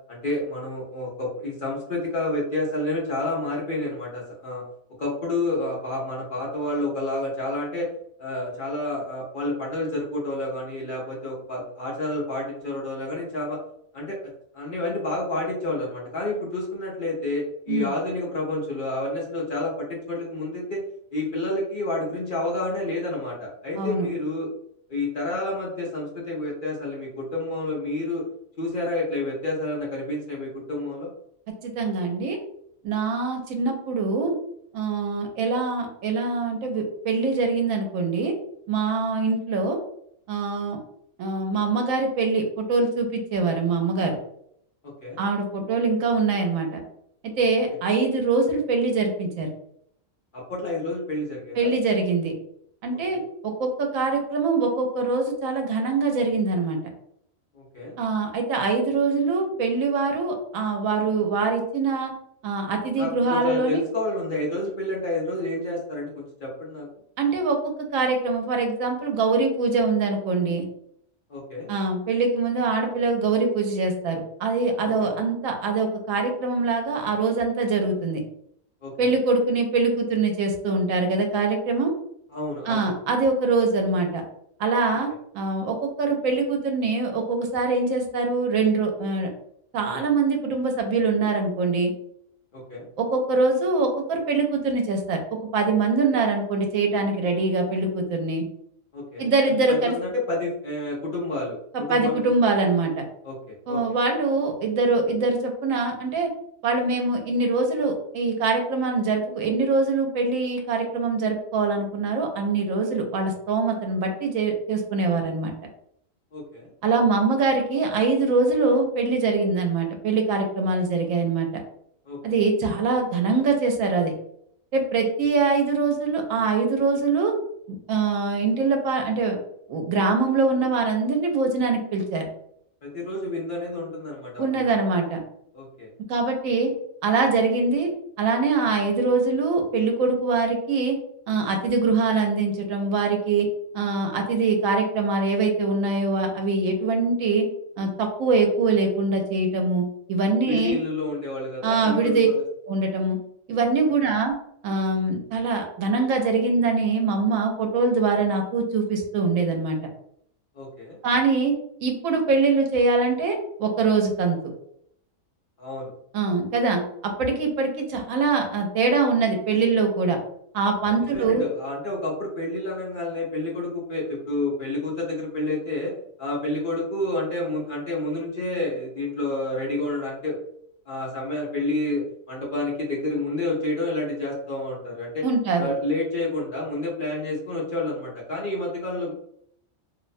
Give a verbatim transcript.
అంటే మనం ఒక ఈ సాంస్కృతిక వ్యత్యాసాలనేవి చాలా మారిపోయినాయనమాట. స ఆహ్, ఒకప్పుడు ఆహ్, పా మన పాత వాళ్ళు ఒకలాగా చాలా అంటే ఆహ్, చాలా ఆహ్, వాళ్ళు పండుగలు జరుపుకోవడంలో గానీ, లేపోతే ఒక ప ఆచారాలు పాటించడంలో గానీ చాలా అంటే అన్ని అవన్నీ బాగా పాటించేవాళ్ళనమాట. కానీ ఇప్పుడు చూసుకున్నట్లయితే ఈ హ్మ్. ఆధునిక ప్రపంచంలో అవన్నీ అసలు చాలా పట్టించుకోవట్లేదు. ముందైతే ఈ పిల్లలకి వాటి గురించి అవగాహనే లేదనమాట. అయితే అవును. మీరు ఈ తరాల మధ్య సాంస్కృతిక వ్యత్యాసాలు మీ కుటుంబంలో మీరు చూసారా? ఇట్లా ఈ వ్యత్యాసాలేమన్నా కనిపించినాయా మీ కుటుంబంలో? ఖచ్చితంగా అండి. నా చిన్నప్పుడు ఆహ్, ఎలా ఎలా అంటే వ్ పెళ్లి జరిగిందనుకోండి, మా ఇంట్లో ఆహ్, ఆహ్, మా అమ్మగారి పెళ్లి ఫోటోలు చూపిచ్చేవారు మా అమ్మగారు. ఓకే. ఆవిడ ఫోటోలు ఇంకా ఉన్నాయన్నమాట. అయితే ఓకే. ఐదు రోజులు పెళ్లి జరిపించారు. అప్పట్లో ఐదు రోజులు పెళ్లి జరిగేదా? పెళ్లి జరిగింది. అంటే ఓకే. ఒక్కొక్క కార్యక్రమం ఒక్కొక్క రోజు చాలా ఘనంగా జరిగిందనమాట. ఓకే. ఆ! అయితే ఐదు రోజులు పెళ్లివారు ఆహ్, వారు వారిచ్చిన ఆహ్, అతిథి నాకు కొంచెం అది గృహాలలోని తెలుసుకోవాలని ఉంది. ఐదు రోజులు పెళ్ళంటే ఐదు రోజులు ఏం చేస్తారంటే కొంచెం చెప్పండి నాకు? అంటే ఒక్కొక్క కార్యక్రమం ఫర్ ఎగ్జాంపుల్ గౌరీ పూజ ఉందనుకోండి. ఓకే. ఆ! పెళ్ళికి ముందు ఆడపిల్లకి గౌరీ పూజ చేస్తారు. అది అదో ఓకే. అంత అదొక కార్యక్రమంలాగా ఆ రోజంతా జరుగుతుంది. ఓకే. పెళ్లి కొడుకుని, పెళ్లి కూతుర్ని చేస్తూ ఉంటారు గదా! కార్యక్రమం. అవును. ఆ! అవును. అది ఒక రోజనమాట. అలా ఓకే. ఆహ్, ఒక్కొక్కరు పెళ్లి కూతుర్ని ఒక్కొక్కసారి ఏం చేస్తారు రెండు రో ఆహ్, చాలా మంది కుటుంబ సభ్యులున్నారనుకోండి. ఓకే. ఒక్కొక్క రోజు ఒక్కొక్కరు పెళ్లి కూతుర్ని చేస్తారు. ఒక పది మందున్నారనుకోండి చేయటానికి రెడీగా పెళ్లి కూతుర్ని. ఓకే. అంటే ఇద్దరిద్దరు పది కలిసి మందంటే పది ఆహ్, కుటుంబాలు. ఒక పది కుటుంబాలు పె కుటుంబాలనమాట. ఓకే. ఓహ్! ఓకే. వాళ్ళు ఇద్దరు, ఇద్దరు చొప్పున అంటే వాళ్ళు మేము ఇన్ని రోజులు ఈ కార్యక్రమాన్ని జరుపుకు ఎన్ని రోజులు పెళ్లి కార్యక్రమం జరుపుకోవాలనుకున్నారో అన్ని రోజులు వాళ్ళ స్తోమతను బట్టి చే చేసుకునేవారనమాట. ఓకే. అలా మా అమ్మగారికి ఐదు రోజులు పెళ్లి జరిగిందనమాట. పెళ్లి కార్యక్రమాలు జరిగాయనమాట. ఓకే. అది చాలా ఘనంగా చేశారది. అంటే ప్రతి ఐదు రోజులు ఆ ఐదు రోజులు ఆహ్, ఇంటిల్లపా అంటే గ్రామంలో ఉన్న వారందరిని భోజనానికి పిలిచారు. ప్రతిరోజు విందనేది ఉంటుందనమాట అప్పుడు. ఉన్నదనమాట. ఓకే. కాబట్టి అలా జరిగింది. అలానే ఆ ఐదు రోజులు పెళ్ళికొడుకు వారికి ఆహ్, అతిథి గృహాలందించటం, వారికి ఆహ్, అతిథి కార్యక్రమాలు ఏవైతే ఉన్నాయో అవి ఎటువంటి ఆహ్, తక్కువ, ఎక్కువ లేకుండా చేయటము. ఇవన్నీ విడిది ఇల్లుల్లో ఉండేవాళ్ళు గదా! ఆ! విడిది అందుకోసం అనేసి ఉండటము. ఇవన్నీ గూడా ఆహ్, చాలా ఘనంగా జరిగిందని మా అమ్మ ఫోటోల ద్వారా నాకు చూపిస్తూ ఉండేదనమాట. ఓకే. కానీ ఇప్పుడు పెళ్ళిళ్ళు చేయాలంటే ఒకరోజు తంతు. అవును. ఆ! కదా! అప్పటికి, ఇప్పటికి చాలా ఆహ్, తేడా ఉన్నది పెళ్ళిల్లో కూడా. ఆ పంతులు నిజమేనండి. ఆహ్, అంటే ఒకప్పుడు పెళ్ళిళ్ళు అనంగాల్నే పెళ్ళికొడుకు పె ఇప్పుడు పెళ్లి కూతురు దగ్గర పెళ్ళైతే ఆహ్, పెళ్ళికొడుకు అంటే ము అంటే ముందు నుంచే దీంట్లో రెడీగా ఉండడం అంటే ఆ సమయం పెళ్లి మంటపానికి దగ్గర ముందే వచ్చేయడం ఇలాంటివి చేస్తా ఉంటారు. అంటే ఉంటారు. ఆహ్, లేట్ చేయకుండా ముందే ప్లాన్ చేసుకొని వచ్చేవాళ్ళనమాట. కానీ ఈ మధ్య కాలంలో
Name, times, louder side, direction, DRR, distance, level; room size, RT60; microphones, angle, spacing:
voice 1, 0.1-4.6 5.0-7.9 8.2-13.6 13.9-20.8 21.1-24.5 24.9-28.2 28.6-31.1 44.8-45.2 50.3-51.7 53.1-53.2 57.5-58.0 63.0-66.9 71.3-71.7 74.8-75.1 78.8-79.2 82.3-82.9 92.5-92.9 98.9-99.3 99.7-102.2 103.2-103.8 116.3-116.7 122.1-122.5 132.8-134.8 135.5-135.9 150.4-152.4 160.5-161.0 165.6-165.9 170.8-175.9 176.2-180.4 180.9-185.3 185.6-189.1, left 2 dB, 50° left, -4 dB, 0.7 m, -29 dB
voice 2, 23.8-24.1 31.6-32.4 32.8-34.4 34.7-38.3 38.7-39.8 40.3-40.8 41.2-44.2 45.2-46.8 47.4-49.5 51.6-52.3 52.8-56.8 58.0-62.1 62.4-63.8 67.2-70.6 71.7-78.2 79.0-81.9 82.7-84.2 84.6-85.1 85.3-89.3 89.7-91.9 93.0-95.2 95.5-98.4 99.2-100.0 101.9-103.0 103.7-106.3 106.6-115.5 116.8-121.6 122.2-124.1 124.7-127.3 127.7-129.4 129.7-132.3 134.4-135.2 136.1-136.7 137.0-137.9 138.2-140.9 141.3-143.5 143.7-147.5 147.8-149.8 150.1-150.8 151.6-152.3 152.7-153.2 153.5-154.3 154.6-159.8 161.0-161.6 161.8-164.4 166.1-170.2 170.5-171.4 185.2-185.7, right 4 dB, 90° right, 4 dB, 1.0 m, -23 dB
2.6 x 2.0 x 2.5 m, 0.69 s
omnidirectional pair, 1.4 m